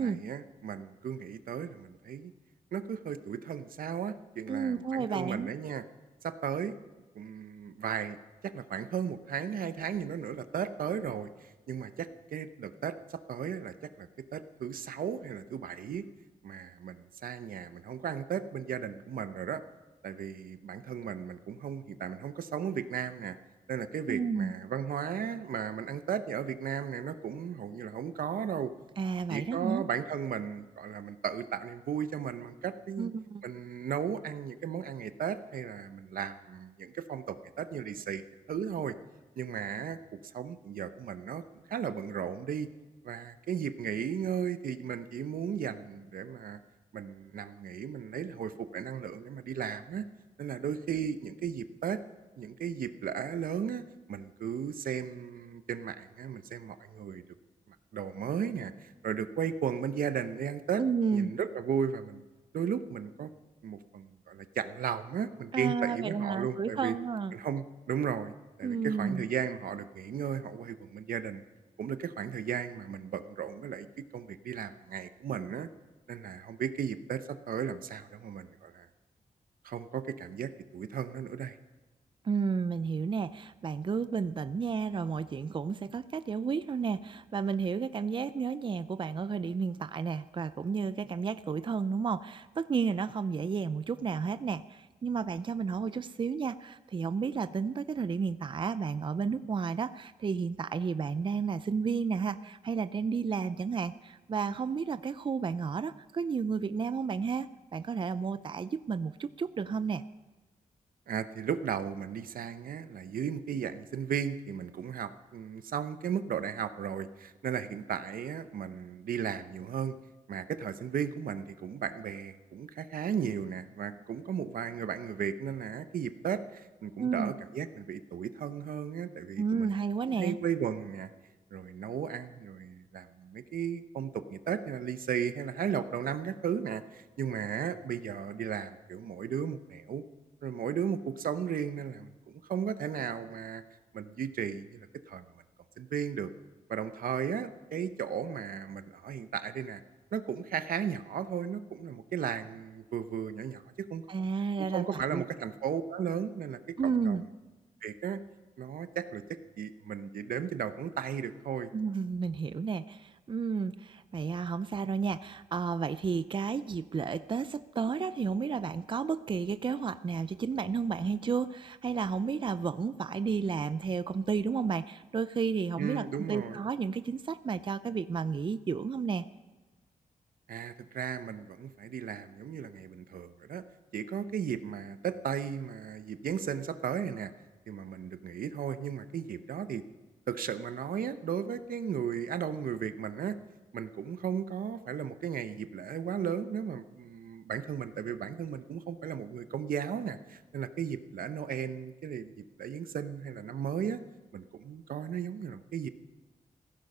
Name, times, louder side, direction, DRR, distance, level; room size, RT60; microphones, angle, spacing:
voice 1, 0.0-2.3 2.7-5.8 6.2-6.8 7.1-16.1 16.4-19.6 20.0-23.4 23.7-28.7 29.3-33.1 33.4-38.2 38.5-38.9 39.4-40.0 40.3-42.7 43.0-46.6 46.9-50.0 50.4-52.0 52.4-53.8 54.1-57.2 57.7-60.8 61.1-62.2 62.5-63.3 63.6-67.0 67.3-68.3 68.6-71.4 71.8-73.9 74.1-75.7 76.1-78.9 79.6-81.6 111.1-120.0 120.3-129.8 130.0-131.1 131.5-140.0 140.4-143.6 143.9-145.3 145.8-146.3 146.7-149.8 150.1-154.0 154.7-157.2 157.8-158.2 158.6-161.7 175.8-176.6 180.5-183.6 183.9-187.3 187.7-189.8 190.3-193.3 193.7-202.3 202.6-204.0 204.3-205.9, right 8 dB, 90° right, 12 dB, 0.8 m, -35 dB
voice 2, 4.5-5.5 24.1-24.5 29.0-29.8 33.0-33.4 60.8-61.3 65.5-67.3 68.6-69.3 82.2-107.5 107.7-110.0 127.0-127.3 129.4-130.4 154.1-155.2 156.8-157.2 161.7-179.2, right 5 dB, 35° right, 14 dB, 0.4 m, -32 dB
16.0 x 14.5 x 5.5 m, 1.2 s
wide cardioid pair, 125°, 14 cm